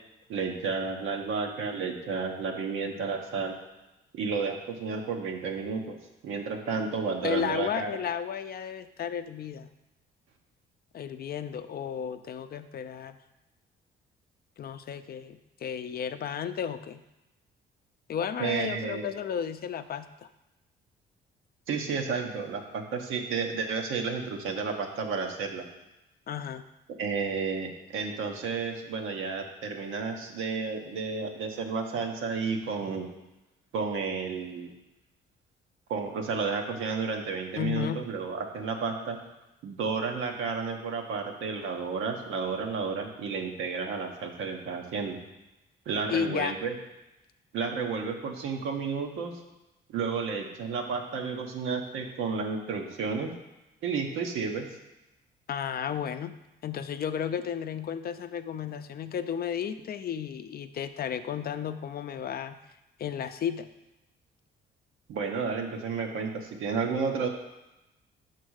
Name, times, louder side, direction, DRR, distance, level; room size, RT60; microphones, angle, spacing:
voice 1, 0.3-3.5 4.1-5.9 6.2-7.9 18.4-19.1 21.7-25.6 27.0-33.1 33.7-34.7 35.9-39.2 39.6-45.2 45.9-46.7 47.5-49.3 49.9-53.3 53.8-54.7 65.1-67.3, right 5 dB, 85° right, 3 dB, 1.1 m, -31 dB
voice 2, 7.2-9.7 10.9-13.2 14.6-17.0 18.1-20.3 26.3-26.6 37.6-38.0 46.1-46.6 55.5-56.4 56.6-62.6 63.0-63.7, left 8 dB, 50° left, 10 dB, 0.5 m, -33 dB
6.2 x 4.4 x 6.4 m, 0.98 s
cardioid pair, 90°, 20 cm